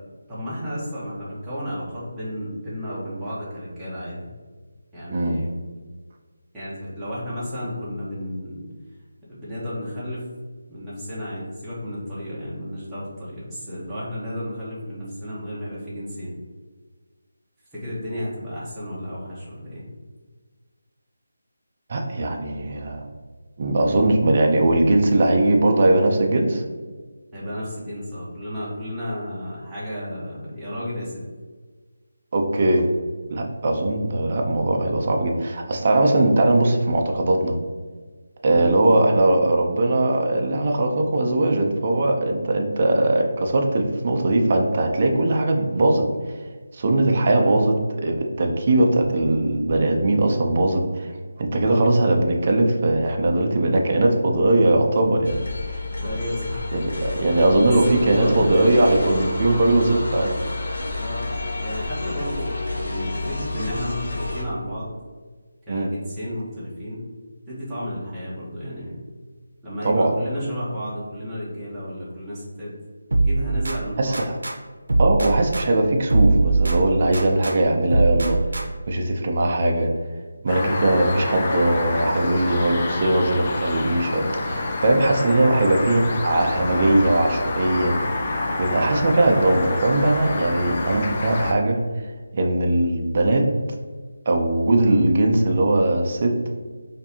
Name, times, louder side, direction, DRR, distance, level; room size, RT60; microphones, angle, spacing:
voice 1, 0.3-4.3 4.9-5.5 6.5-8.6 9.3-10.3 10.7-16.3 17.7-19.9 27.3-31.1 38.5-38.7 47.3-47.6 51.6-51.9 56.0-56.8 57.6-59.3 61.0-64.9 65.7-67.0 67.5-69.0 69.6-72.7 73.2-74.2 90.8-90.9, equal, 5° right, -12 dB, 1.0 m, -32 dB
voice 2, 21.9-23.1 23.6-26.6 32.3-32.9 33.3-37.5 38.4-46.0 46.7-51.1 51.4-55.4 55.7-55.8 56.7-60.3 65.7-65.9 69.8-70.1 74.0-74.3 75.0-78.4 78.9-79.9 80.4-91.8 92.3-93.5 94.3-96.3, right 2 dB, 35° right, 2 dB, 0.4 m, -20 dB
sound 1, 55.2-64.4, left 2 dB, 55° left, 1.0 m, -30 dB
sound 2, 73.1-74.6 74.9-77.6 77.9-78.9, right 3 dB, 90° right, 0.7 m, -22 dB
sound 3, 80.5-91.5, left 2 dB, 30° left, 0.4 m, -27 dB
4.6 x 2.6 x 2.8 m, 1.5 s
figure-of-eight pair, 170°, 0 cm